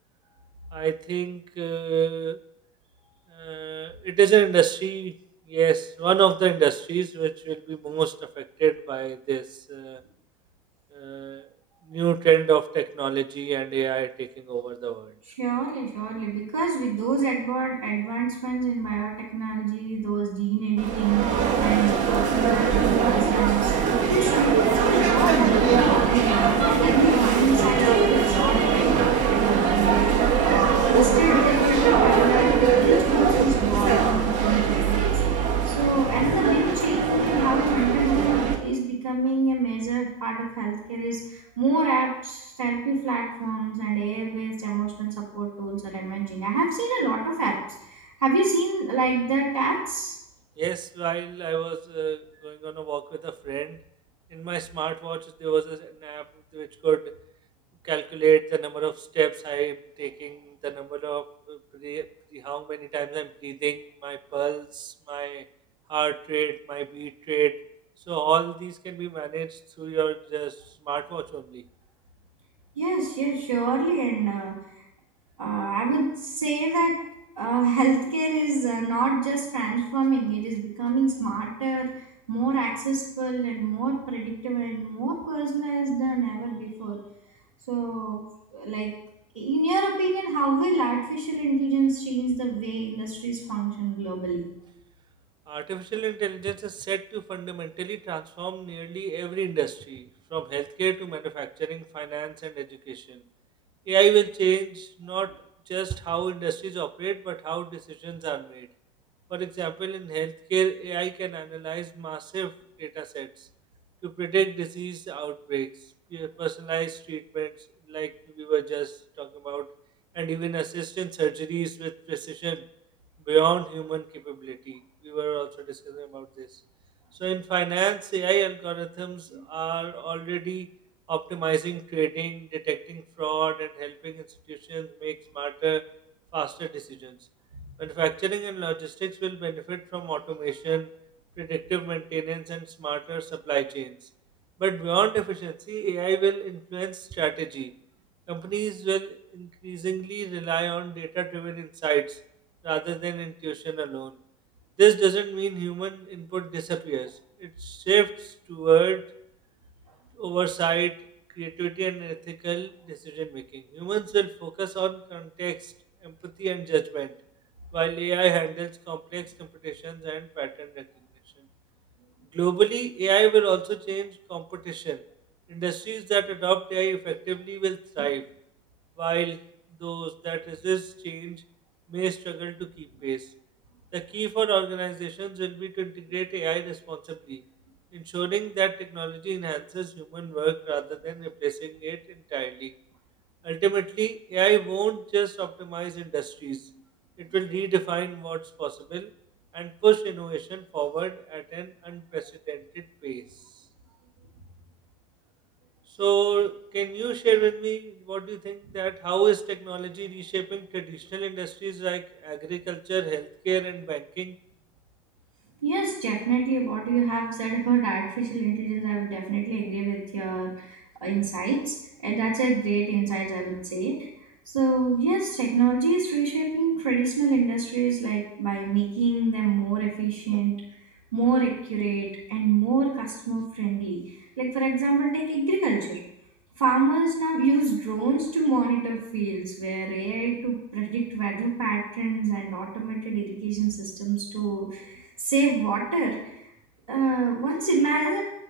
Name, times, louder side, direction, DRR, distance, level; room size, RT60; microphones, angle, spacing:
voice 1, 0.7-2.4 3.3-5.1 5.5-10.0 10.9-11.5 11.9-15.1 50.6-53.8 54.3-56.3 56.5-57.1 57.8-65.5 65.9-67.6 68.1-70.5 70.9-71.6 95.5-103.2 103.9-105.3 105.7-108.7 109.3-112.5 112.8-113.3 114.0-115.7 116.1-117.5 117.9-118.9 119.2-119.7 120.2-122.6 123.3-126.5 127.2-130.7 131.1-135.8 136.3-137.2 137.8-140.9 141.4-144.0 144.6-147.7 148.3-152.2 152.6-154.1 154.8-157.1 157.4-159.0 160.2-161.0 161.4-165.7 166.0-167.1 167.7-170.9 172.3-175.0 175.5-178.2 179.0-179.4 179.8-181.4 181.9-183.3 183.9-187.4 187.9-192.0 192.3-192.7 193.4-196.6 197.2-199.1 199.5-203.3 206.0-214.4, right 9 dB, 25° right, 15 dB, 0.4 m, -28 dB
voice 2, 15.4-23.7 24.1-28.9 29.6-30.1 30.4-35.1 35.6-47.6 47.8-50.2 72.8-74.5 75.4-77.0 77.4-87.0 87.7-88.2 88.5-88.9 89.3-94.5 129.3-129.4 215.6-221.7 222.0-224.0 224.5-230.5 231.1-234.0 234.4-236.0 236.6-246.4 246.9-248.2, right 4 dB, 85° right, -7 dB, 1.9 m, -26 dB
sound 1, 20.8-38.6, right 7 dB, 50° right, 1.6 m, -21 dB
8.2 x 4.2 x 7.1 m, 0.80 s
hypercardioid pair, 70°, 17 cm